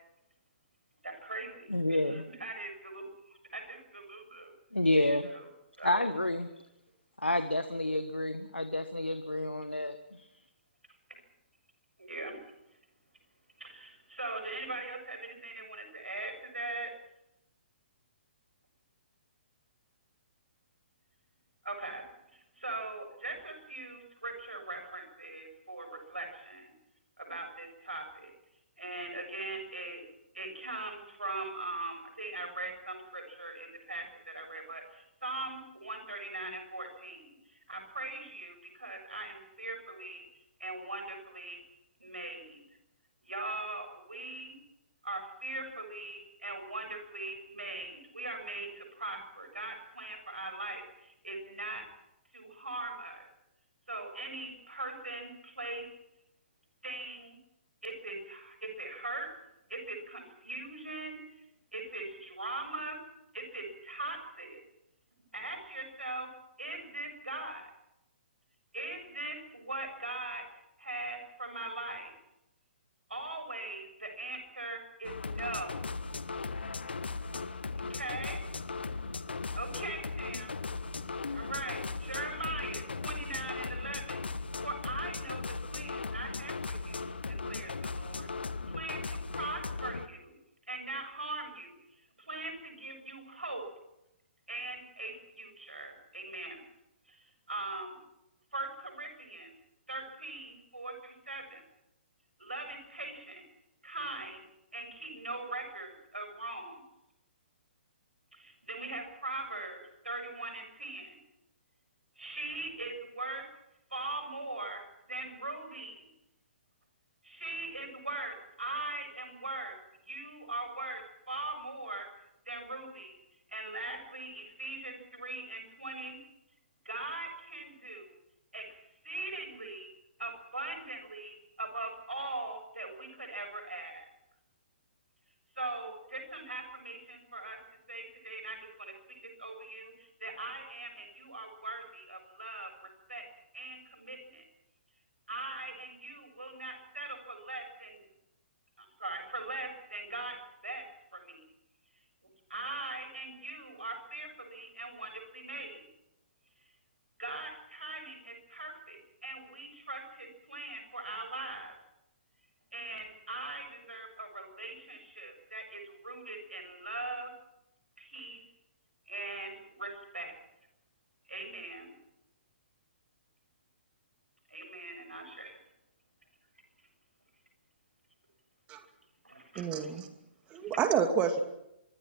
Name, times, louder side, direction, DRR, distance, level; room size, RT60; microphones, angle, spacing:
voice 1, 1.0-3.0 3.5-4.5 5.0-5.4 5.8-6.0 12.0-12.4 13.6-16.9 21.6-22.0 22.3-26.7 27.2-28.3 28.8-30.0 30.3-40.2 40.6-41.6 42.0-42.6 43.2-44.6 45.0-51.8 52.3-53.3 53.9-55.9 56.8-57.4 57.8-59.3 59.7-61.2 61.7-63.0 63.3-64.6 65.3-66.3 66.6-67.7 68.7-70.4 70.8-72.1 73.1-75.9 77.8-78.4 79.6-80.5 81.3-84.2 84.6-85.4 85.7-87.1 87.4-88.3 88.7-90.4 90.7-91.8 92.2-93.6 94.5-96.6 97.1-97.2 97.5-98.0 98.5-99.5 99.9-101.6 102.4-103.4 103.8-104.4 104.7-106.8 108.3-111.2 112.2-113.4 113.9-114.8 115.1-116.1 117.2-119.8 120.1-122.1 122.5-123.2 123.5-126.2 126.9-128.1 128.5-128.7 129.0-129.9 130.2-134.1 135.6-137.6 137.9-143.2 143.5-144.4 145.3-148.0 148.8-150.4 150.6-150.9 151.1-151.4 152.5-155.9 157.2-161.8 162.7-167.3 168.0-168.4 169.1-170.4 171.3-171.9 174.5-175.6 179.2-179.9 180.6-180.8, right 2 dB, 80° right, 6 dB, 7.3 m, -41 dB
voice 2, 1.7-2.2 4.7-5.3 5.8-6.5 7.2-10.3, left 1 dB, 90° left, 10 dB, 1.4 m, -29 dB
sound 1, 75.0-90.1, left 4 dB, 70° left, 1.4 m, -37 dB
voice 3, 179.5-180.1 180.5-181.4, right 7 dB, 20° right, 7 dB, 2.6 m, -29 dB
25.0 x 23.0 x 6.1 m, 0.85 s
figure-of-eight pair, 125°, 6 cm